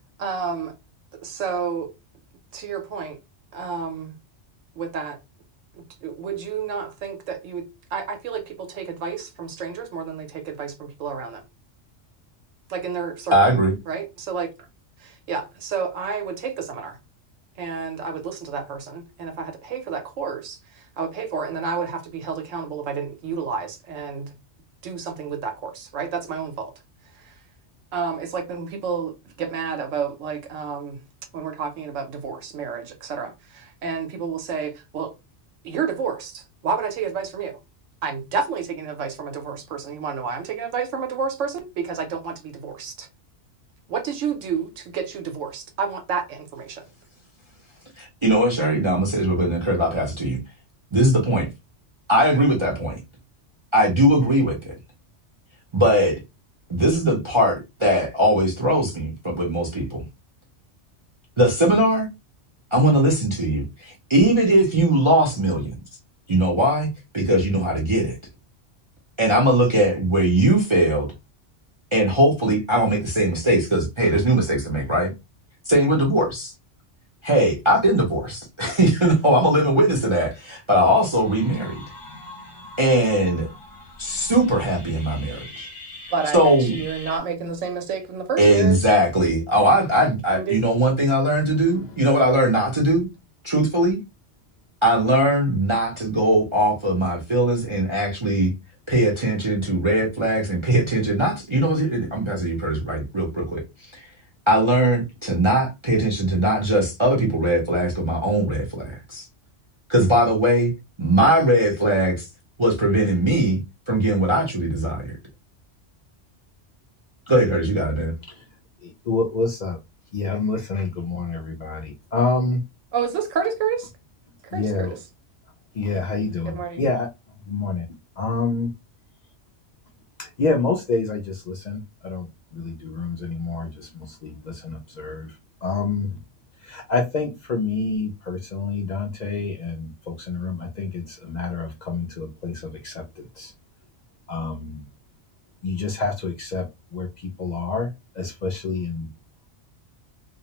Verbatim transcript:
Um, so to your point, um, with that, would you not think that you would, I, I feel like people take advice from strangers more than they take advice from people around them. Like in their circle, I agree. Right? So like, yeah, so I would take the seminar and I would listen to that person. And if I had to pay for that course, I would pay for it. And then I would have to be held accountable if I didn't utilize and do something with that course, right? That's my own fault. Um, it's like when people get mad about like, um, when we're talking about divorce, marriage, et cetera. And people will say, well, you're divorced. Why would I take advice from you? I'm definitely taking advice from a divorced person. You want to know why I'm taking advice from a divorced person? Because I don't want to be divorced. What did you do to get you divorced? I want that information. You know what, Sherry? Now I'm going to say this real quick and then I'll pass it to you. This is the point. I agree with that point. I do agree with it. But this is the part that always throws me with most people. The seminar, I want to listen to you. Even if you lost millions. You know why? Because you know how to get it. And I'm going to look at where you failed and hopefully I don't make the same mistakes because, hey, there's new mistakes to make, right? Same with divorce. Hey, I've been divorced. You know, I'm a living witness to that. But I also remarried. And super happy in my marriage. But so, I bet you're not making the same mistake from the first year. Exactly. Oh, I, I, I, you know one thing I learned to do? You know what I learned not to do? Truthfully, I learned not to go off of my feelings and actually pay attention to red flags and pay attention not to, you know, I'm passing you first, right, real, real quick. I learned to not pay attention to not just other people's red flags, but my own red flags. Because by the way, my red flags was preventing me from getting what I truly desired. Go ahead, Curtis, you got it, man. What's up? Yeah, I'm listening. Good morning, everybody. Um, oh, is this Curtis Curtis? Curtis yeah. Curtis. Yeah, how you doing? Good morning. Yeah, good morning. Um, yeah, most days I just listen. I don't really do rooms anymore. I just mostly listen, observe. Um, I think for me personally, Dante and folks in the room, I think it's a matter of coming to a place of acceptance. Um, you just have to accept where people are, especially in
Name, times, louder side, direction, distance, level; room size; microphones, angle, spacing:
voice 1, 0.2-0.7 1.1-1.9 2.5-3.2 3.5-4.1 4.8-5.2 5.7-11.4 12.7-13.5 13.9-14.5 15.0-17.0 17.6-24.3 24.8-26.7 27.1-27.3 27.9-31.0 31.3-35.1 35.6-37.6 38.0-43.1 43.9-46.8 86.1-88.9 90.3-90.6 122.9-123.9 124.4-125.0 126.4-126.9, right 6 dB, 85° right, 1.0 m, -30 dB
voice 2, 13.3-13.7 48.0-50.4 50.9-51.5 52.1-53.0 53.7-54.7 55.7-56.2 56.7-60.0 61.4-62.1 62.7-65.7 66.3-68.1 69.2-71.1 71.9-75.1 75.7-76.5 77.2-81.8 82.8-83.5 84.0-85.7 86.3-86.8 88.4-93.1 93.4-94.0 94.8-98.5 98.9-103.6 103.9-104.0 104.5-109.3 109.9-110.7 111.0-112.3 112.6-115.1 117.3-118.1, right 1 dB, 35° right, 0.5 m, -20 dB
sound 1, 81.1-87.2, left 2 dB, 50° left, 0.9 m, -42 dB
voice 3, 118.8-119.8 120.1-122.6 124.5-124.9 125.7-127.1 127.5-127.9 128.2-128.7 130.2-136.2 136.6-143.5 144.3-144.9 145.6-146.7 146.9-149.1, left 3 dB, 65° left, 0.4 m, -27 dB
2.4 x 2.0 x 2.8 m
omnidirectional pair, 1.3 m